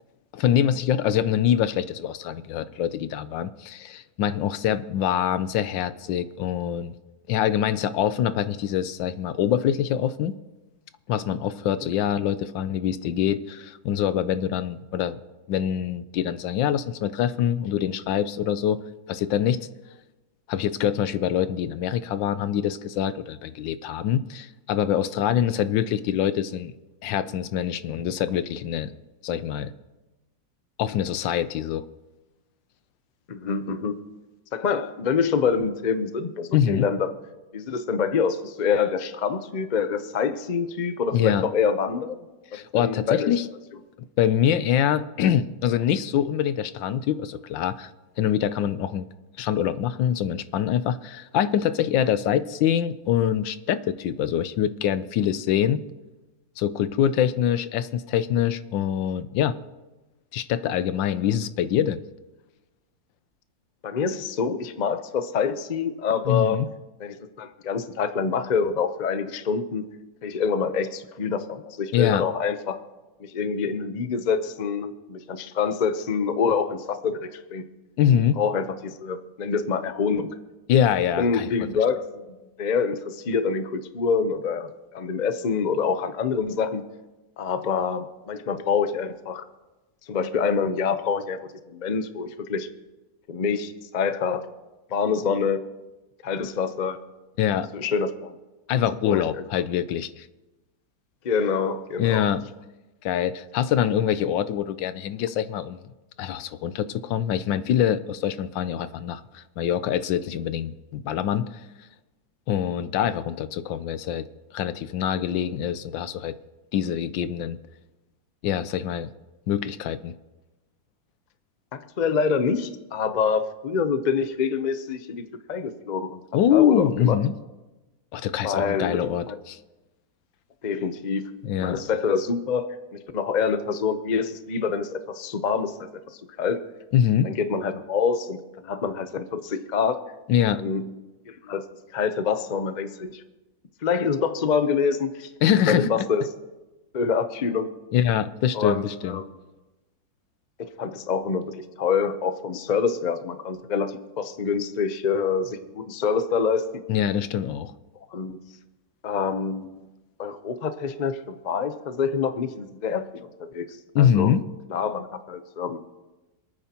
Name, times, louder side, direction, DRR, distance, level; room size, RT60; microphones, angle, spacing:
voice 1, 0.3-6.9 7.3-10.3 11.1-15.2 15.5-18.8 19.1-19.6 20.5-26.7 27.0-28.9 29.2-29.7 30.8-31.9 36.5-36.9 41.1-41.4 42.5-43.4 44.2-47.9 48.2-49.1 49.4-55.8 56.6-59.6 60.3-62.0 66.2-66.7 71.9-72.2 78.0-78.4 80.7-81.5 97.4-97.7 98.7-100.3 102.0-102.4 103.0-105.8 106.2-111.5 112.5-114.2 114.5-116.3 116.7-117.6 118.4-119.1 119.5-120.1 126.3-127.3 128.1-129.6 131.4-131.8 136.9-137.3 140.3-140.6 145.4-145.9 147.9-149.2 156.9-157.7 163.9-164.5, left 10 dB, 80° left, 14 dB, 1.4 m, -24 dB
voice 2, 33.3-34.0 34.5-37.1 37.5-42.2 42.8-43.3 63.8-66.6 67.0-69.8 70.2-72.8 73.2-77.7 78.4-80.3 81.2-82.3 82.6-86.8 87.4-89.4 90.1-92.7 93.3-94.5 94.9-95.6 96.2-97.0 97.7-98.4 99.1-99.4 101.2-102.2 121.7-126.2 126.5-127.2 128.4-129.0 129.3-129.4 130.6-131.3 131.6-135.9 136.4-136.6 137.2-140.0 140.5-140.9 141.3-141.6 141.9-143.2 143.8-145.3 145.6-146.2 146.9-147.7 148.5-149.3 150.6-156.8 158.1-158.4 159.0-159.9 160.2-164.3 164.7-165.8, left 6 dB, 55° left, 9 dB, 0.4 m, -26 dB
27.0 x 9.3 x 2.9 m, 1.1 s
omnidirectional pair, 2.0 m